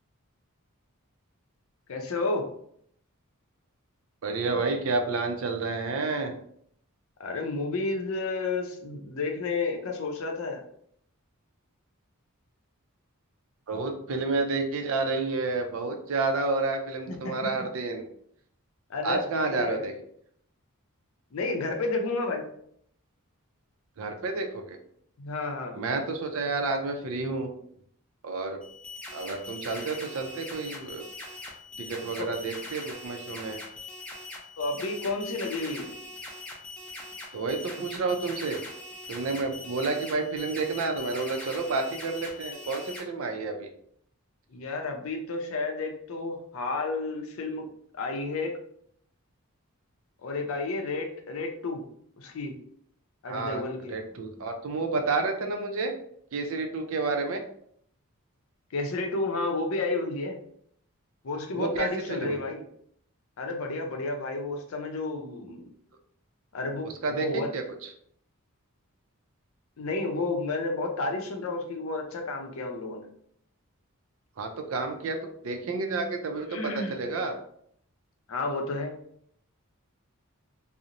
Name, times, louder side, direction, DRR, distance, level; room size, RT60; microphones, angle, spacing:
voice 1, 1.9-2.4 7.2-10.6 17.1-17.4 18.9-20.0 21.3-22.5 25.2-25.8 34.6-35.9 44.5-47.6 48.0-48.6 50.2-51.8 52.2-52.5 53.2-53.9 58.7-60.4 61.2-62.6 63.4-65.6 66.5-67.5 69.8-73.1 76.5-77.0 78.3-79.0, left 3 dB, 65° left, 3 dB, 0.5 m, -31 dB
voice 2, 4.2-6.3 13.7-18.1 19.0-19.9 24.0-24.8 25.7-27.5 28.2-28.6 29.1-31.1 31.8-33.6 37.3-38.6 39.1-43.7 53.3-53.6 53.9-55.9 56.3-57.4 61.5-62.4 66.8-67.9 74.4-75.2 75.4-77.4, right 3 dB, 65° right, 4 dB, 0.4 m, -30 dB
sound 1, 28.6-43.0, left 2 dB, 5° left, 0.5 m, -42 dB
2.8 x 2.0 x 2.5 m, 0.66 s
head